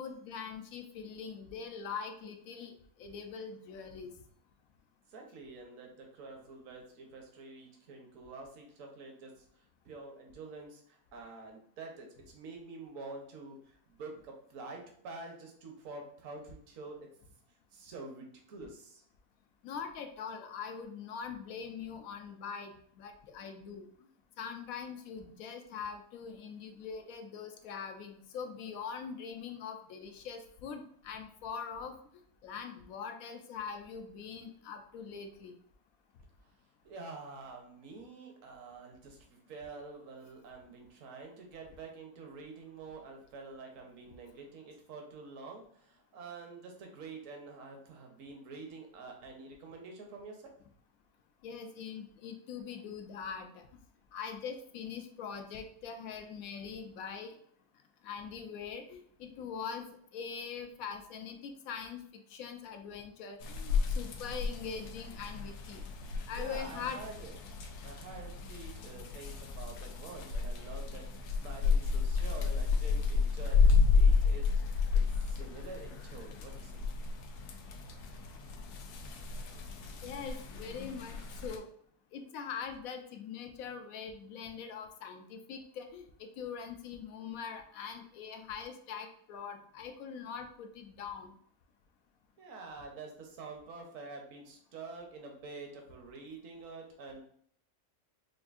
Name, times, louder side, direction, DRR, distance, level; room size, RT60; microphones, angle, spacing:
voice 1, 0.0-4.1 19.6-23.9 24.4-31.9 32.4-35.5 51.4-53.6 54.1-57.3 58.0-65.8 66.3-67.0 80.0-81.7 82.1-91.3, left 6 dB, 70° left, 6 dB, 1.0 m, -42 dB
voice 2, 5.1-17.2 17.7-19.0 36.4-36.5 36.8-50.5 66.3-67.3 67.8-74.5 74.9-76.9 92.4-97.2, right 3 dB, 60° right, 2 dB, 1.2 m, -48 dB
sound 1, 63.4-81.6, left 4 dB, 90° left, 1.1 m, -31 dB
5.1 x 2.5 x 2.4 m, 0.63 s
omnidirectional pair, 1.6 m